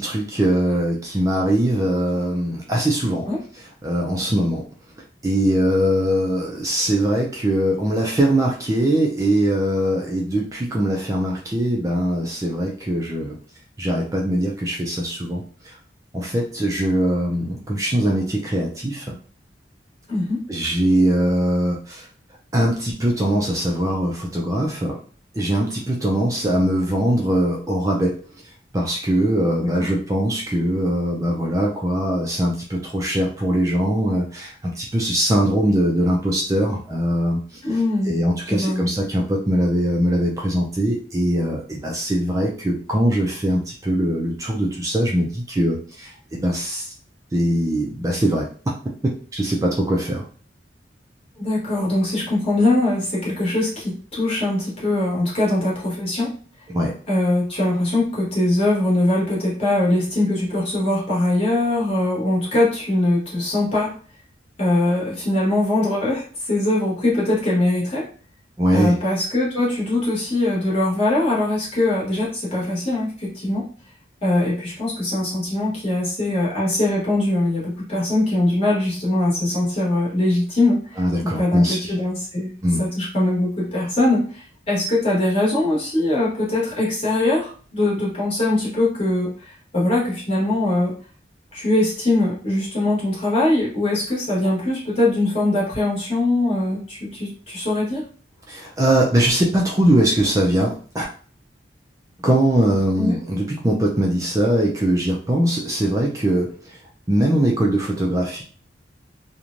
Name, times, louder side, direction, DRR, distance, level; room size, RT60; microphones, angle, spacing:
voice 1, 0.0-3.3 3.8-4.6 5.2-13.3 13.8-15.7 16.1-19.1 20.5-22.1 22.5-25.0 25.3-28.2 28.7-37.6 38.1-46.9 47.3-48.5 49.3-50.2 56.7-57.0 68.6-69.0 81.0-81.9 82.6-82.8 98.5-101.1 102.2-106.8 107.1-108.4, right 1 dB, 20° right, -1 dB, 0.4 m, -21 dB
voice 2, 20.1-20.4 29.6-29.9 37.6-38.2 38.5-38.9 51.4-56.3 57.1-63.9 64.6-66.2 66.5-68.0 68.7-73.6 74.2-82.5 82.8-90.9 91.5-98.0 103.0-103.1, left 1 dB, 35° left, -6 dB, 1.3 m, -21 dB
3.0 x 2.2 x 2.5 m, 0.42 s
head